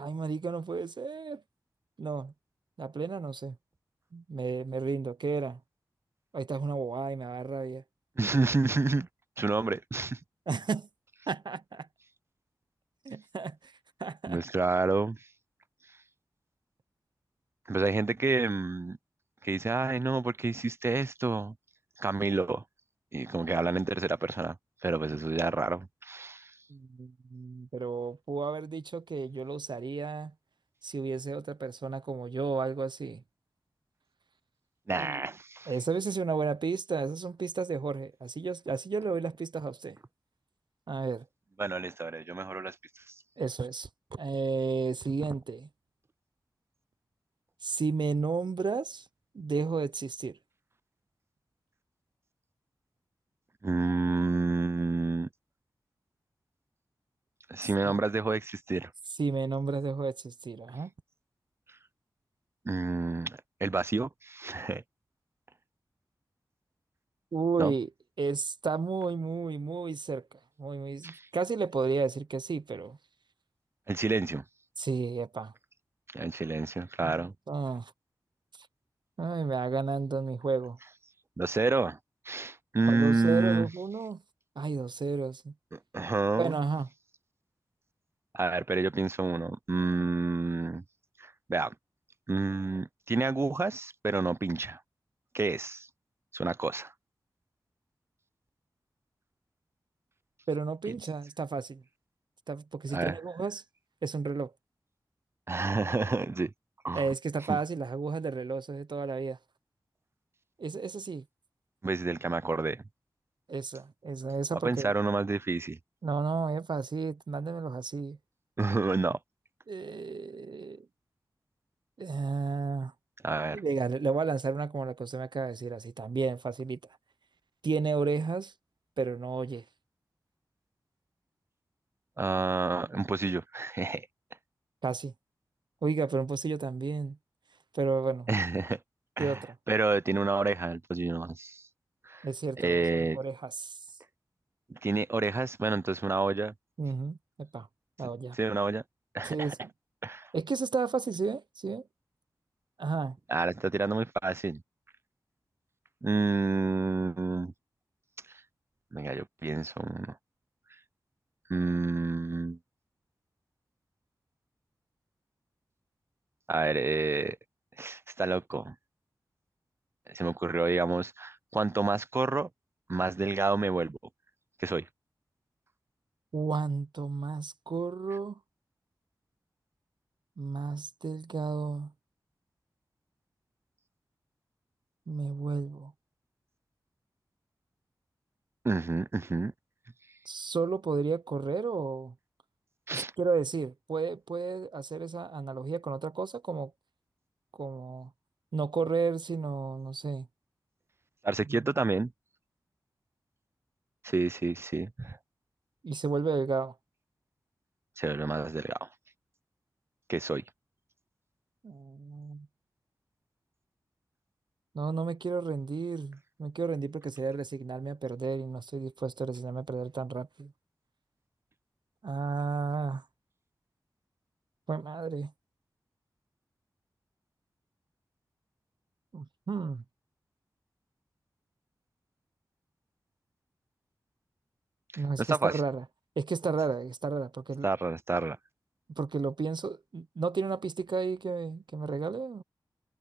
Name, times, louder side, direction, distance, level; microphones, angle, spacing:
voice 1, 0.0-1.4 2.0-2.3 2.8-3.6 4.1-5.6 6.3-7.8 10.5-10.9 11.3-11.9 13.0-13.7 14.0-14.4 25.1-25.2 26.7-30.3 30.8-33.2 34.9-35.3 35.7-40.0 40.9-41.2 43.4-45.7 47.6-49.1 49.3-50.4 57.8-58.0 59.2-60.9 67.3-67.9 68.2-70.2 70.6-73.0 74.8-75.5 77.0-77.2 77.5-77.9 79.2-80.8 82.9-84.2 84.6-85.5 86.4-86.9 100.5-101.8 102.5-103.6 104.0-104.5 106.9-109.4 110.6-111.2 113.5-114.9 116.0-118.2 119.7-120.9 122.0-122.9 123.5-126.8 127.6-128.5 129.0-129.6 134.8-135.1 135.8-137.2 137.7-138.3 139.2-139.5 142.2-143.8 146.8-147.7 148.0-148.4 149.2-149.7 150.3-151.8 152.8-153.2 176.3-178.4 180.4-181.9 185.1-185.9 190.3-192.1 192.9-196.7 197.6-198.1 198.5-200.3 201.5-201.7 205.8-206.7 211.6-212.5 214.7-220.5 222.0-223.0 224.7-225.3 229.1-229.8 235.0-235.8 236.2-237.7 239.0-242.4, right 4 dB, 70° right, 1.0 m, -32 dB
voice 2, 8.2-9.1 9.4-10.2 14.3-15.3 17.7-19.0 19.4-21.5 22.0-22.6 23.1-24.6 24.8-26.5 34.9-35.7 41.6-43.1 53.6-55.3 57.5-58.9 62.7-64.8 67.6-67.7 71.0-71.3 73.9-74.4 76.1-77.3 81.4-82.0 82.3-83.7 85.7-86.6 88.3-90.8 91.2-91.7 92.3-94.8 95.3-95.9 96.3-96.9 102.9-103.2 105.5-106.5 106.8-107.1 107.5-107.6 111.8-112.8 114.6-115.8 118.6-119.2 123.2-123.6 132.2-134.1 138.3-138.8 139.2-139.4 139.7-141.6 142.0-142.3 142.6-143.2 144.7-146.5 148.3-148.8 149.1-149.5 150.0-150.3 153.3-154.6 156.0-157.5 158.9-160.2 161.5-162.6 166.5-167.4 167.8-168.7 170.1-172.5 172.9-174.0 174.6-174.9 188.6-189.5 192.9-193.1 201.2-202.1 204.0-205.2 208.0-208.9 210.1-210.4 234.9-235.5 237.6-238.4, right 3 dB, 30° right, 0.5 m, -29 dB
wide cardioid pair, 75°, 8 cm